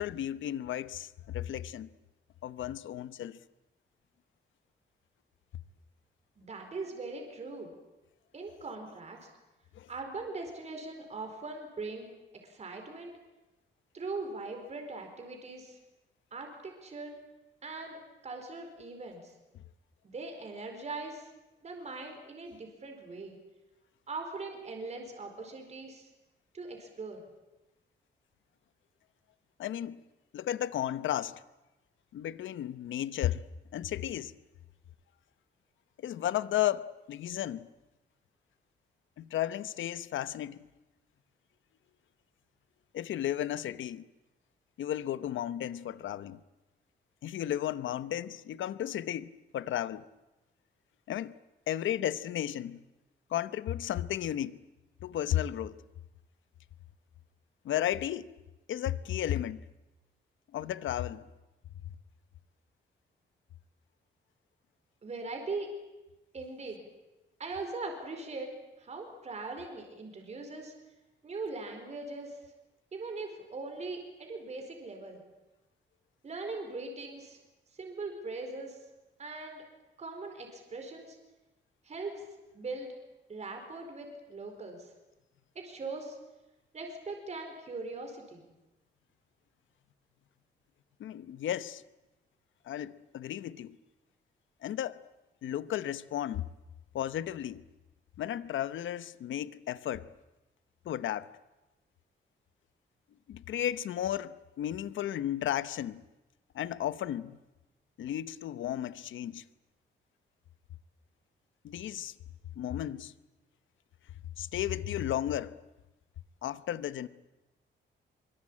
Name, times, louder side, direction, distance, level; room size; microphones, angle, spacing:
voice 1, 0.0-1.9 2.4-3.4 9.8-9.9 19.5-19.6 29.6-30.0 30.3-31.4 32.1-33.4 33.7-34.3 36.0-37.7 39.2-40.6 42.9-44.1 44.8-46.4 47.2-50.0 51.1-51.3 51.7-52.8 53.3-54.6 55.0-55.8 57.6-58.3 58.7-59.6 60.5-61.3 91.0-91.8 92.6-93.7 94.6-95.0 95.4-96.5 96.9-97.6 98.2-100.1 100.8-101.3 103.3-106.0 106.5-107.4 108.0-109.4 111.6-112.1 112.6-113.1 114.4-115.6 116.4-117.1, left 11 dB, 85° left, 1.0 m, -34 dB
voice 2, 6.4-7.7 8.3-9.3 9.9-12.1 12.4-13.2 13.9-15.8 16.3-17.1 17.6-19.3 20.0-21.3 21.6-23.4 24.1-26.1 26.5-27.2 65.0-65.7 66.3-66.9 67.4-70.7 71.2-72.4 72.9-75.2 76.2-77.4 77.7-78.8 79.2-79.6 80.0-81.2 81.8-82.2 82.5-82.9 83.3-84.9 85.5-86.2 86.7-88.5, right 3 dB, 35° right, 4.5 m, -40 dB
24.0 x 24.0 x 8.7 m
wide cardioid pair, 145°, 19 cm